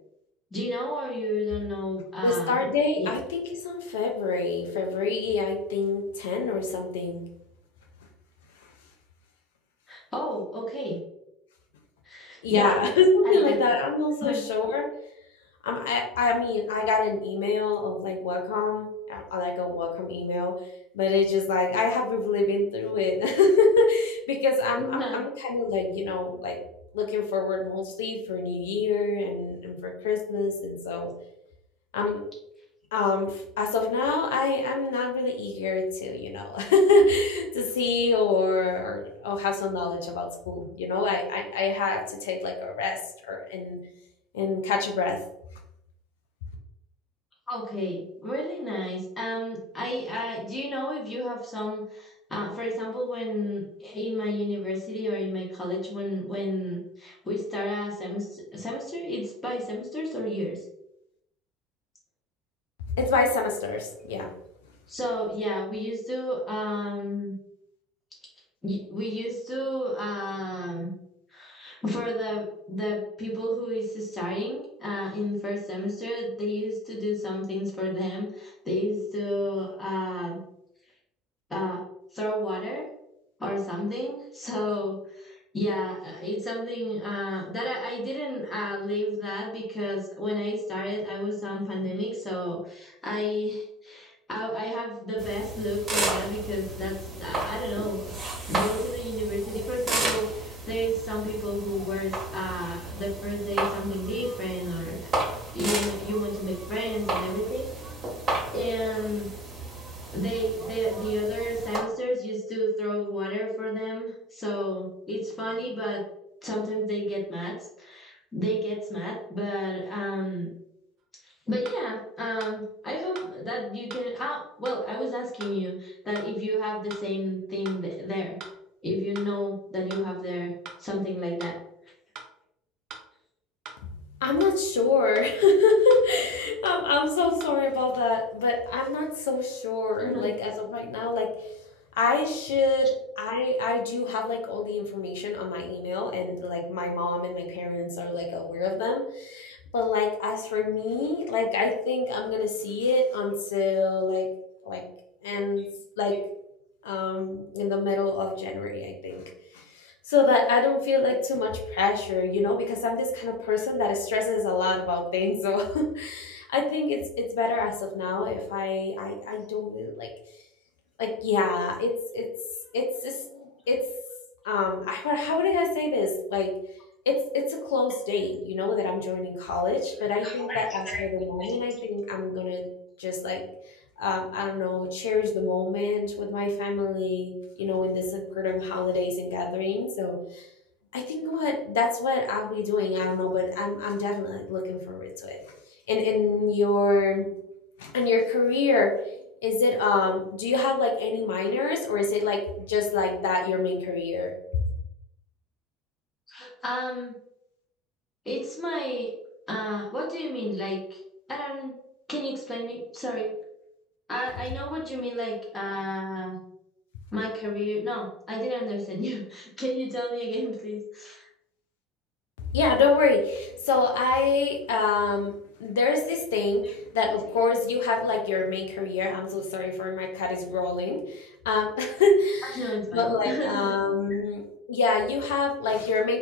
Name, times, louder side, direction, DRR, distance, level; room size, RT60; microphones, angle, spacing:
voice 1, 0.5-2.5 3.0-3.1 9.9-11.0 12.0-12.8 13.2-13.6 14.2-14.4 24.7-25.2 47.5-60.6 64.9-67.4 68.6-70.9 71.3-80.4 81.5-81.8 82.1-82.9 83.4-98.1 98.5-105.0 105.5-107.7 108.5-109.3 110.1-116.0 116.4-120.5 121.2-128.4 128.8-130.5 130.8-131.6 140.0-140.3 155.3-155.4 157.5-157.6 180.2-181.0 181.4-181.5 206.3-207.2 208.2-209.1 209.5-211.0 211.3-211.7 212.1-213.3 214.1-216.4 217.1-221.3 232.5-233.8 234.1-234.2, equal, 25° left, -3 dB, 0.8 m, -31 dB
voice 2, 2.2-7.2 12.4-14.8 15.6-20.5 20.9-26.6 26.9-31.1 31.9-32.2 32.9-43.0 43.2-43.8 44.3-45.2 63.0-64.3 134.2-141.5 142.0-154.3 154.7-154.8 155.2-155.7 156.0-156.1 156.8-159.2 159.5-170.1 171.0-172.3 172.7-173.8 174.4-176.5 177.1-182.6 183.0-183.4 184.0-187.3 187.6-190.5 190.9-195.4 195.9-197.3 197.8-198.9 199.4-204.3 222.5-234.4 234.7-236.2, left 4 dB, 75° left, 3 dB, 0.3 m, -26 dB
sound 1, 95.2-111.8, right 2 dB, 35° right, 0.8 m, -33 dB
sound 2, 121.0-121.1 121.7-121.8 122.4-122.5 123.2-123.3 123.9-124.0 124.7-124.8 125.4-125.5 126.2-126.3 126.9-127.0 127.7-127.8 128.4-128.5 129.2-129.3 129.9-130.0 130.7-130.8 131.4-131.5 132.2-132.3 132.9-133.0 133.7-133.8 134.4-134.5 135.2-135.3 135.9-136.0 136.7-136.8 137.4-137.5, right 5 dB, 55° right, 0.4 m, -41 dB
2.3 x 2.2 x 2.6 m, 0.78 s
figure-of-eight pair, 60°, 0 cm